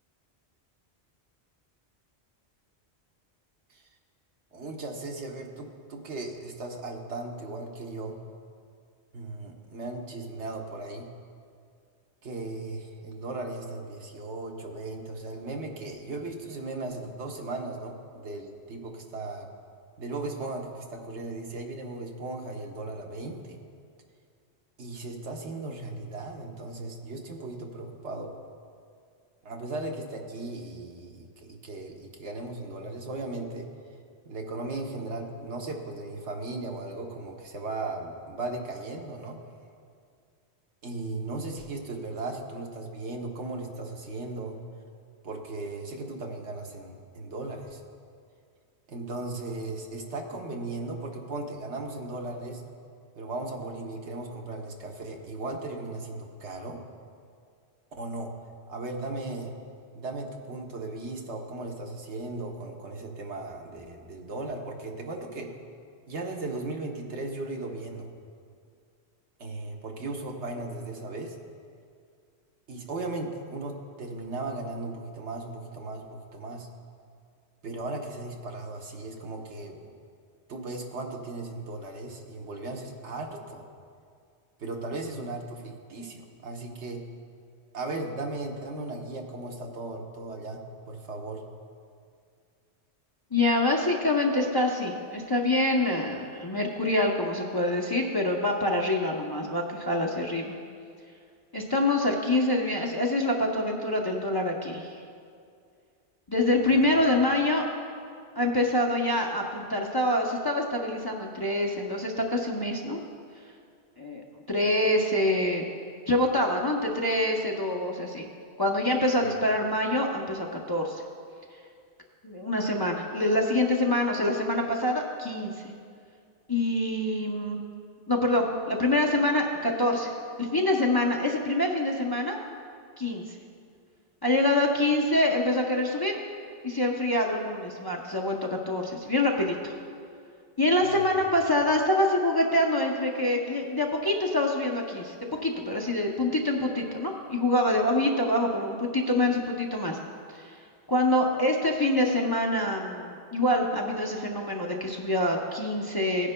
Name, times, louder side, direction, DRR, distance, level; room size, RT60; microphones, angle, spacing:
voice 1, 4.5-8.2 9.1-11.1 12.2-19.5 20.0-23.6 24.8-28.3 29.4-33.7 34.2-39.4 40.8-44.6 45.2-47.8 48.9-52.6 53.2-56.8 58.0-58.3 58.7-59.5 59.9-65.5 66.1-68.1 69.4-71.4 72.7-76.7 77.6-79.9 80.5-83.6 84.6-87.0 87.7-91.4 106.7-106.9 140.9-141.2, right 2 dB, 80° right, 2 dB, 1.3 m, -37 dB
voice 2, 93.3-100.5 101.5-105.0 106.3-107.7 108.4-113.0 114.0-115.7 116.1-118.2 118.6-121.0 122.2-125.6 126.5-127.6 128.1-130.1 130.4-132.4 133.0-133.2 134.2-136.2 136.6-138.4 138.7-139.7 140.6-150.0 150.3-150.6 150.9-156.3, left 1 dB, 25° left, -1 dB, 0.6 m, -26 dB
17.0 x 9.9 x 2.2 m, 2.3 s
omnidirectional pair, 1.1 m